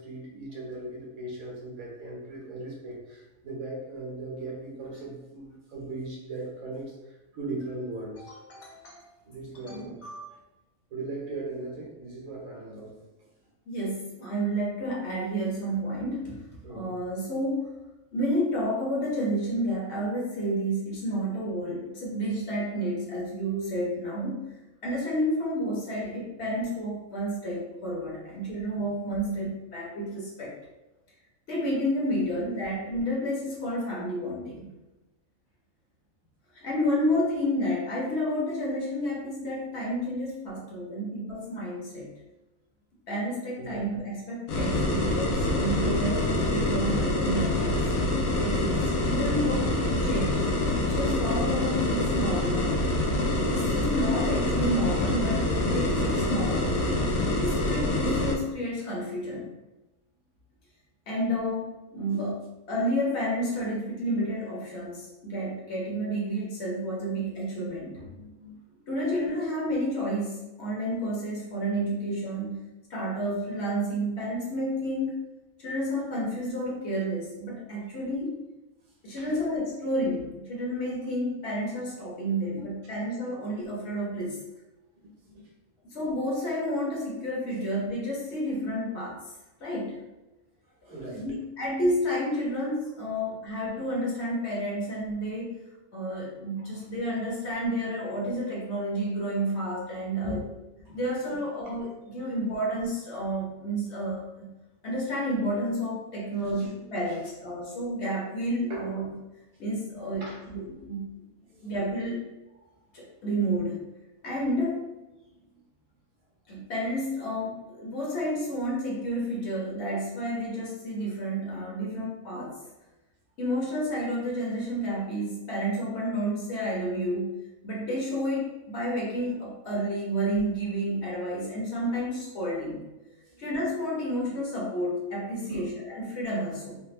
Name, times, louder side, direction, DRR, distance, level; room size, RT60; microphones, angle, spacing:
voice 1, 0.0-8.3 9.2-10.0 10.9-12.9 16.6-16.9 28.8-28.9 43.6-43.8 68.0-68.6 79.1-79.3 85.2-85.4 90.8-91.2 96.7-96.9 100.2-100.5 100.8-101.0 106.4-106.7 107.1-107.2 108.7-109.1 109.9-110.4 111.5-111.7 115.5-115.6 133.2-133.4 135.5-135.7, right 2 dB, 80° right, -3 dB, 1.4 m, -38 dB
voice 2, 8.2-9.0 9.7-10.2 13.7-17.7 18.1-24.4 24.8-30.5 31.5-34.7 36.5-42.1 43.1-47.9 48.4-50.5 50.9-52.8 53.4-56.8 57.3-59.5 61.1-67.9 68.9-72.6 72.9-75.3 75.6-78.4 79.0-84.4 85.9-89.3 89.6-89.9 91.2-95.6 95.9-100.4 100.9-104.5 104.8-109.1 109.6-111.1 111.6-112.2 112.9-113.8 114.2-114.8 116.5-122.5 123.4-127.3 127.6-132.8 133.4-136.8, equal, 55° left, -4 dB, 1.1 m, -30 dB
sound 1, 44.5-58.4, left 2 dB, 80° left, 1.1 m, -26 dB
3.3 x 2.1 x 3.1 m, 1.0 s
omnidirectional pair, 1.5 m